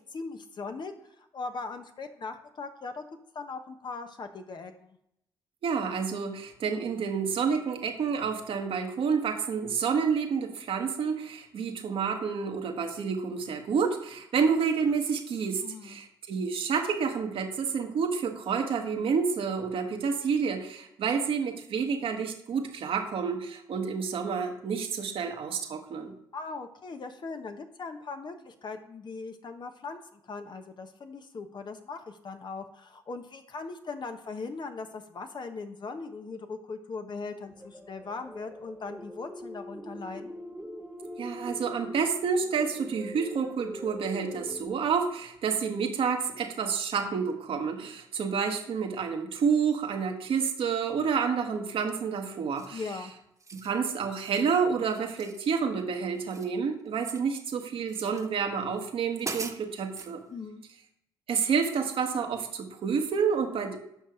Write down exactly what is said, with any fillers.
ziemlich sonnig, aber am Spätnachmittag, ja, da gibt's dann auch ein paar schattige Ecken. Ja, also, denn in den sonnigen Ecken auf deinem Balkon wachsen sonnenliebende Pflanzen wie Tomaten oder Basilikum sehr gut, wenn du regelmäßig gießt. Mhm. Die schattigeren Plätze sind gut für Kräuter wie Minze oder Petersilie, weil sie mit weniger Licht gut klarkommen und im Sommer nicht so schnell austrocknen. Ah, okay, ja schön. Dann gibt's ja ein paar Möglichkeiten, die ich dann mal pflanzen kann. Also das finde ich super, das mache ich dann auch. Und wie kann ich denn dann verhindern, dass das Wasser in den sonnigen Hydrokulturbehältern zu schnell warm wird und dann die Wurzeln darunter leiden? Ja, also am besten stellst du die Hydrokulturbehälter so auf, dass sie mittags etwas Schatten bekommen. Zum Beispiel mit einem Tuch, einer Kiste oder anderen Pflanzen davor. Ja. Du kannst auch helle oder reflektierende Behälter nehmen, weil sie nicht so viel Sonnenwärme aufnehmen wie dunkle Töpfe. Mhm. Es hilft, das Wasser oft zu prüfen und bei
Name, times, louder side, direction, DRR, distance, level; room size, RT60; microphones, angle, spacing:
voice 1, 0.1-3.0 3.3-5.0 15.6-16.0 26.3-40.3 52.7-53.1 60.3-60.6, left 4 dB, 50° left, 6 dB, 1.1 m, -39 dB
voice 2, 5.6-26.1 41.2-52.8 53.5-60.2 61.3-63.8, right 6 dB, 70° right, 3 dB, 1.3 m, -29 dB
sound 1, 37.5-44.7, equal, 10° right, 1.4 m, -42 dB
sound 2, 52.5-52.9 53.3-53.7 54.1-54.5 55.2-55.8 56.1-57.3 57.9-58.3 58.8-58.9 59.2-60.1, right 3 dB, 35° right, 1.2 m, -41 dB
8.4 x 5.6 x 4.9 m, 0.76 s
supercardioid pair, 50°, 10 cm